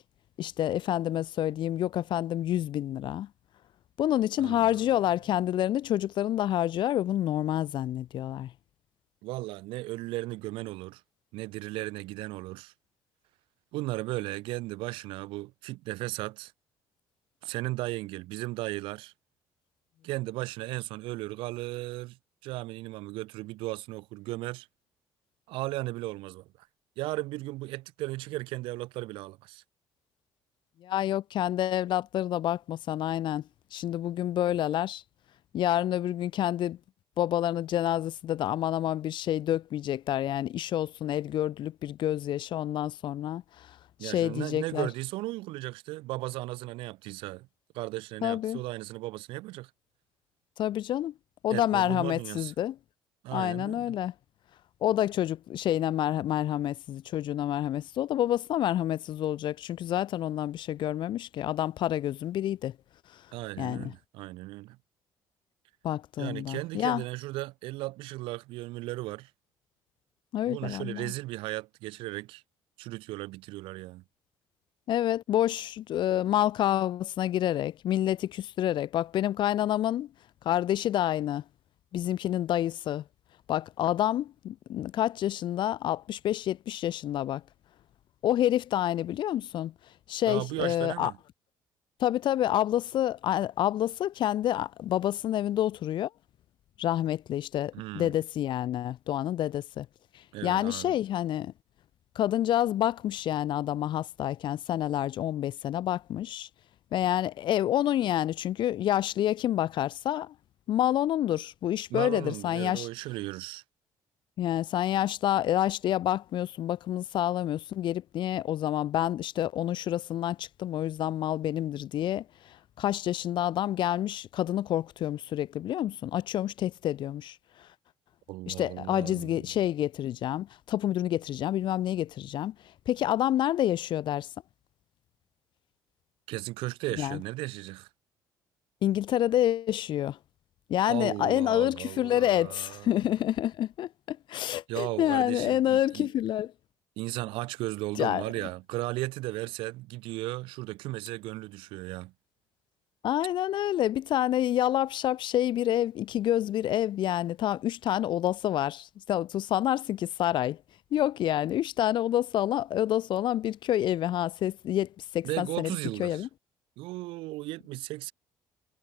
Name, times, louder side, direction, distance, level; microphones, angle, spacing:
voice 1, 0.4-3.3 4.0-8.5 30.8-33.4 33.7-35.0 35.5-36.8 37.2-43.8 44.0-44.9 48.2-48.6 50.6-51.1 51.4-52.8 53.3-54.1 54.8-62.7 63.6-63.9 65.8-67.0 70.3-71.1 74.9-80.1 80.4-81.4 81.9-83.0 83.5-87.4 88.2-89.7 90.1-91.1 92.0-96.1 96.8-99.9 100.4-101.5 102.1-106.5 106.9-110.3 110.7-112.9 114.4-127.4 128.5-132.5 132.9-134.3 137.0-137.2 138.8-140.2 140.7-146.5 148.0-148.2 153.0-160.6 160.9-166.3, left 12 dB, 65° left, 1.3 m, -28 dB
voice 2, 4.4-4.7 9.2-11.0 11.3-12.7 13.7-16.5 17.4-19.1 20.0-22.2 22.4-24.7 25.5-26.7 27.0-29.6 44.0-47.5 47.7-49.7 51.5-52.5 53.2-54.0 63.3-64.8 66.2-69.3 70.4-72.4 72.8-74.0 90.3-91.2 97.7-98.1 100.3-100.9 111.9-113.6 128.3-129.6 136.3-137.9 140.9-142.9 144.7-146.1 147.0-152.1 165.2-166.3 166.8-168.1, right 19 dB, 85° right, 5.9 m, -36 dB
supercardioid pair, 75°, 9 cm